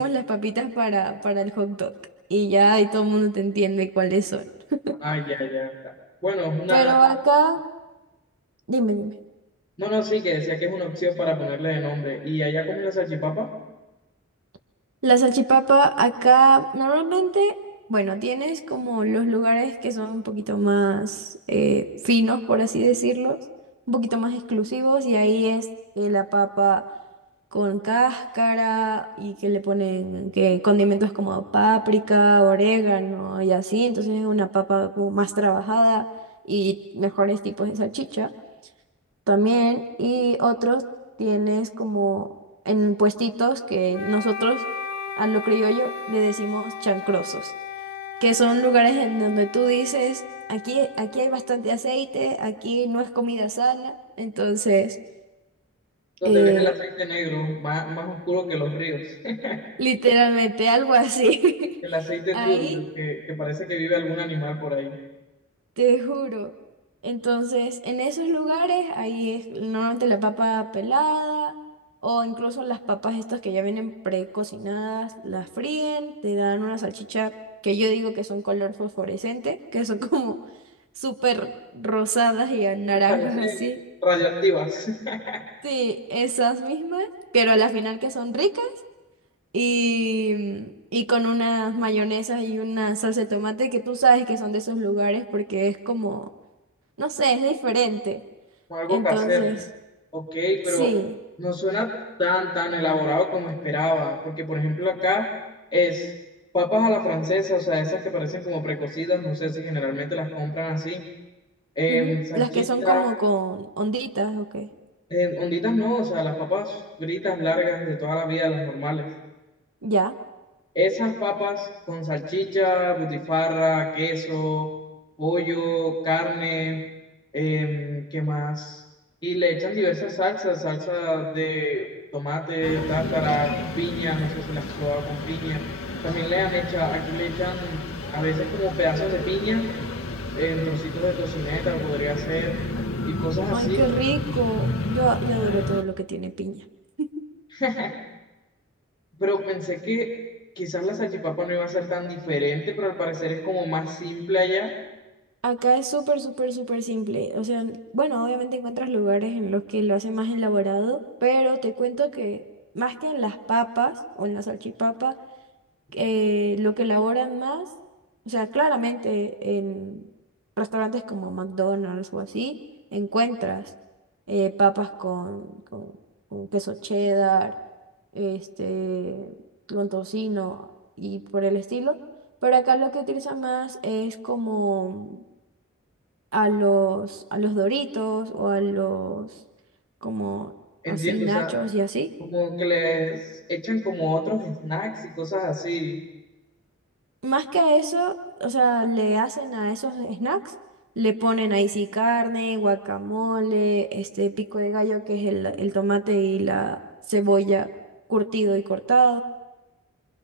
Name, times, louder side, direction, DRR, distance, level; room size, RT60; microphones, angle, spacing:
voice 1, 0.0-1.9 2.3-4.5 4.9-5.0 6.7-7.6 8.7-9.1 15.0-17.5 17.9-23.4 23.9-25.7 26.0-26.8 27.5-36.1 36.5-38.3 39.3-40.9 41.2-42.3 42.6-44.6 45.2-47.5 48.2-50.2 50.5-54.9 56.2-56.7 59.8-61.7 62.3-62.8 65.8-66.5 67.0-71.5 72.0-77.3 77.6-80.4 81.0-83.8 85.6-87.1 87.3-88.7 89.5-96.2 97.0-98.2 98.9-99.6 100.8-101.1 111.9-114.7 119.8-120.1 143.5-146.6 147.0-147.1 155.4-162.4 162.7-165.1 165.9-167.7 168.3-170.0 170.6-172.5 172.9-173.6 174.3-175.4 175.7-175.9 176.3-177.5 178.1-179.3 179.7-180.6 181.0-182.0 182.4-185.2 186.3-189.3 190.0-190.5 190.9-192.1 197.2-198.1 198.4-200.4 201.0-206.8 207.1-207.7 208.1-209.2, right 3 dB, 85° right, 8 dB, 1.2 m, -22 dB
voice 2, 5.0-5.9 6.2-7.0 9.8-13.5 56.2-59.6 61.8-65.0 83.1-85.4 98.7-99.5 100.1-100.9 101.4-101.9 102.2-105.3 105.7-106.1 106.5-111.1 111.8-113.0 115.1-119.1 120.7-124.7 125.2-126.9 127.3-128.8 129.2-131.9 132.1-135.6 136.0-137.8 138.1-139.7 140.3-142.5 143.1-143.9 147.5-147.9 149.2-150.1 150.6-154.7 190.8-191.6 192.2-193.2 193.5-196.0, left 1 dB, 20° left, -2 dB, 2.8 m, -25 dB
Wind instrument woodwind instrument, 43.9-52.0, left 6 dB, 50° left, 1.5 m, -35 dB
sound 1, 132.6-145.8, left 2 dB, 80° left, 1.5 m, -30 dB
27.5 x 25.5 x 5.7 m, 1.0 s
head